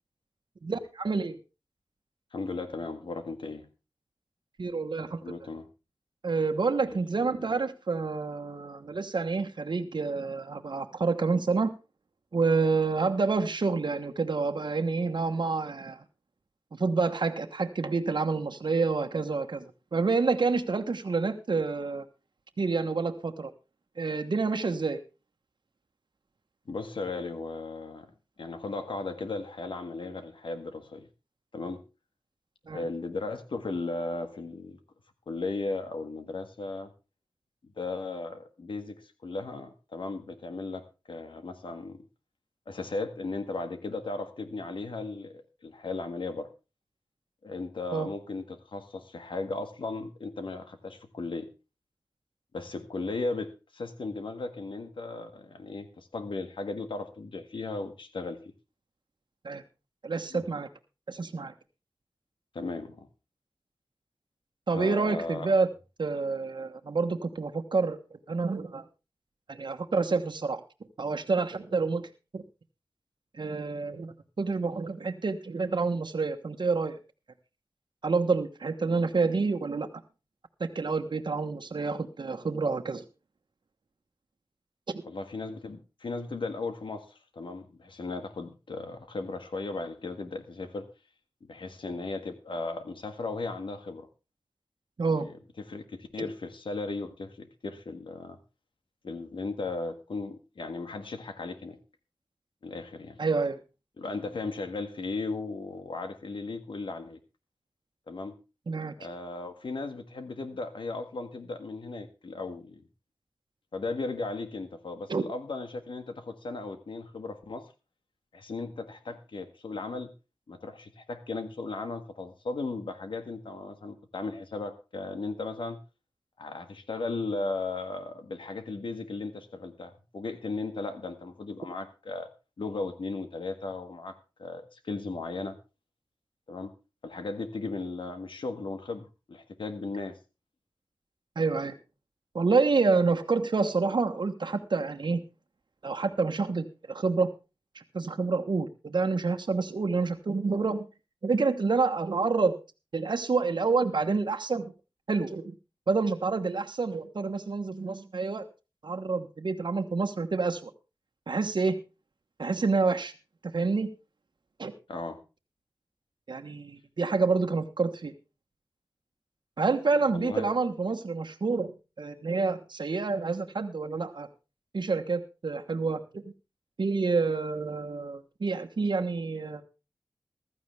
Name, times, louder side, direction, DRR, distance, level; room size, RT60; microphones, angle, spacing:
voice 1, 0.6-1.4 4.6-5.4 6.2-11.7 12.3-16.0 16.7-22.0 22.6-23.5 24.0-25.0 32.7-32.9 47.9-48.1 59.4-59.6 60.0-60.7 61.1-61.5 64.7-65.7 66.0-68.8 69.5-70.6 71.0-72.4 73.3-77.0 78.0-79.9 80.6-83.0 84.9-85.0 95.0-95.3 96.2-96.3 103.2-103.6 108.7-108.9 115.1-115.3 141.3-141.7 142.3-145.2 145.8-147.3 147.7-150.8 151.2-152.6 152.9-154.7 155.1-155.6 155.9-158.4 158.8-160.7 161.3-161.8 162.4-163.1 163.5-163.9 164.6-164.7 166.3-168.1 169.6-171.7 172.0-174.3 174.7-176.3 176.8-179.6, right 4 dB, 70° right, 5 dB, 1.2 m, -28 dB
voice 2, 2.3-3.7 5.2-5.7 6.9-7.4 26.7-28.1 28.4-31.1 31.5-31.8 32.7-34.8 35.3-36.9 37.8-42.0 42.7-46.5 47.4-51.5 52.5-58.4 60.3-60.4 62.5-63.1 64.7-65.5 85.0-90.9 91.5-94.1 95.1-98.4 99.0-101.8 102.6-103.2 104.0-107.2 108.1-108.4 109.0-112.8 113.7-117.7 118.3-120.1 120.5-125.8 126.4-132.3 132.6-135.6 136.5-136.8 137.0-140.2 164.9-165.2 170.1-170.5, left 3 dB, 85° left, 7 dB, 1.8 m, -36 dB
15.0 x 13.0 x 3.4 m, 0.30 s
wide cardioid pair, 55°, 8 cm